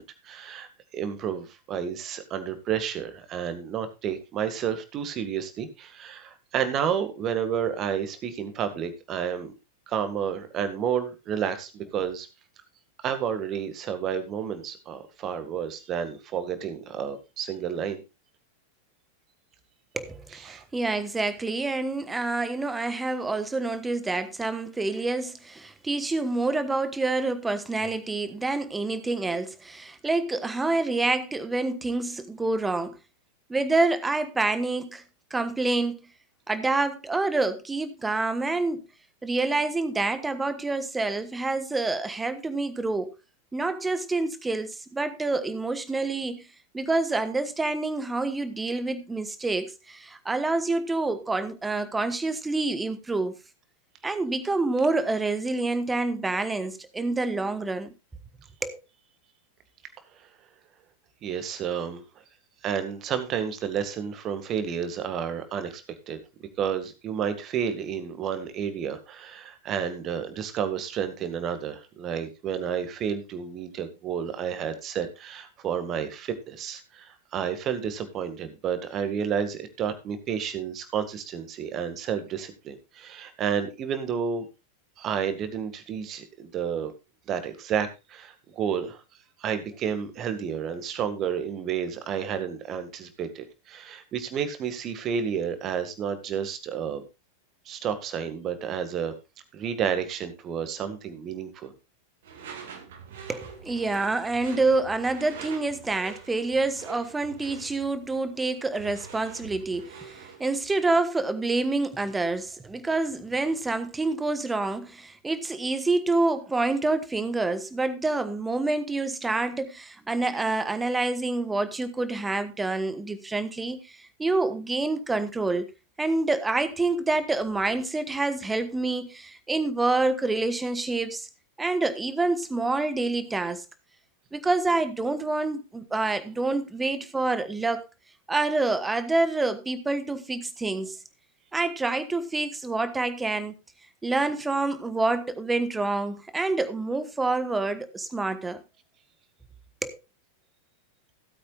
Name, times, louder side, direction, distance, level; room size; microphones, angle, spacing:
voice 1, 0.0-9.5 9.9-12.3 13.0-18.0 20.5-20.6 60.2-60.3 61.2-62.0 62.6-66.2 66.6-84.5 85.0-86.9 87.3-89.0 89.4-97.0 97.7-99.1 99.5-101.7, right 8 dB, 30° right, 1.9 m, -31 dB
voice 2, 19.9-33.0 33.5-35.0 35.3-36.0 36.5-38.8 39.2-43.1 43.5-46.4 46.7-53.3 54.0-57.9 58.6-58.8 103.3-125.7 126.0-131.3 131.6-133.6 134.3-137.9 138.3-141.0 141.5-143.5 144.0-148.6 149.8-150.0, right 3 dB, 10° right, 1.2 m, -27 dB
Door / Screech, 102.2-110.5, right 6 dB, 60° right, 2.0 m, -45 dB
16.5 x 8.6 x 2.4 m
figure-of-eight pair, 90°, 0 cm